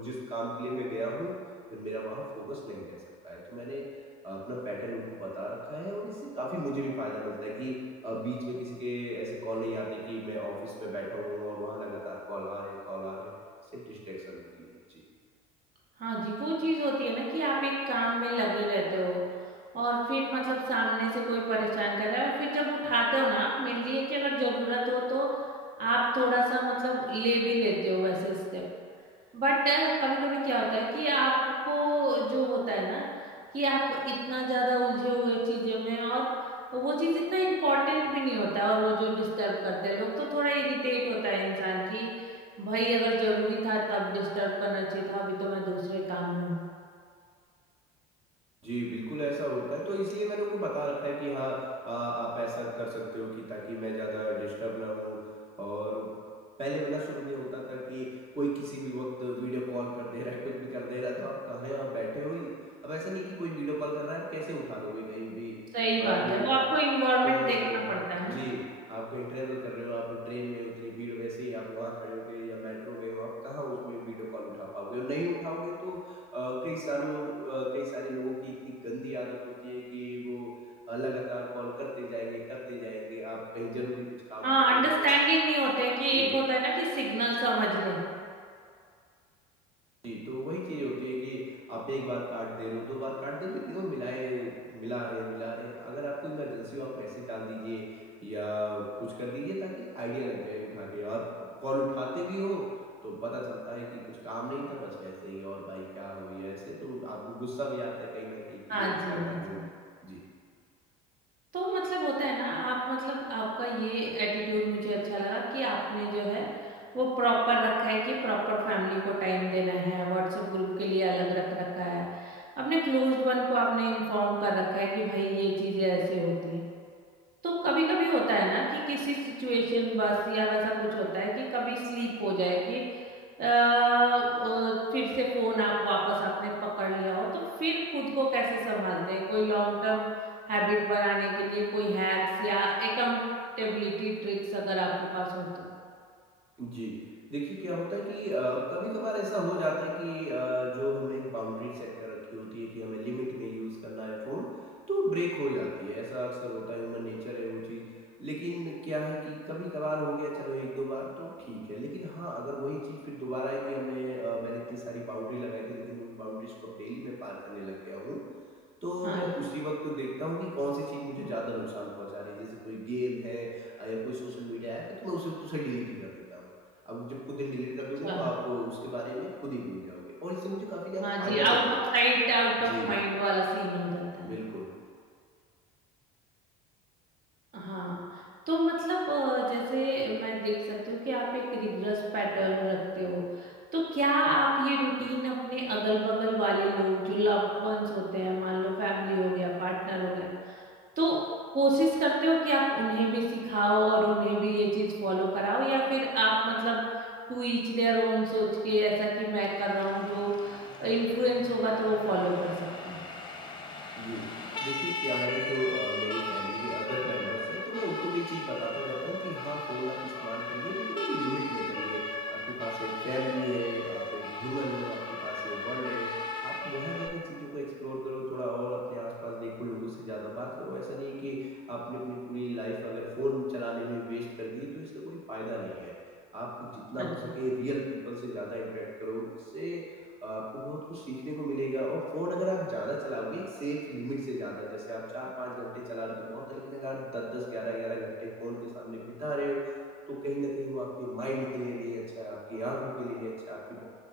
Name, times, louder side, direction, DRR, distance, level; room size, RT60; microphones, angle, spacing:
voice 1, 0.0-1.3 1.7-3.0 3.2-3.8 4.2-13.3 13.7-15.0 48.6-56.1 56.6-62.6 62.8-65.6 66.0-66.6 67.2-80.5 80.9-85.1 86.1-86.3 90.0-102.7 103.0-109.6 110.0-110.2 146.6-168.2 168.8-176.5 176.8-181.8 182.6-182.9 184.2-184.7 214.0-235.9 236.3-249.8 250.1-253.8, equal, 30° right, -5 dB, 1.4 m, -35 dB
voice 2, 16.0-19.2 19.7-25.3 25.8-28.6 29.3-33.0 33.5-36.3 36.7-46.6 65.7-68.4 84.4-88.0 108.7-109.6 111.5-126.6 127.4-133.0 133.4-137.3 137.6-140.0 140.5-143.2 143.6-145.7 169.0-169.3 178.0-178.3 181.0-181.6 181.9-184.3 187.5-200.6 201.0-201.2 201.5-212.5 212.8-213.0 237.0-237.1, right 1 dB, 45° right, -2 dB, 1.0 m, -28 dB
Siren, 209.4-227.1, left 3 dB, 25° left, 0.4 m, -37 dB
7.0 x 2.5 x 2.3 m, 2.1 s
hypercardioid pair, 70°, 19 cm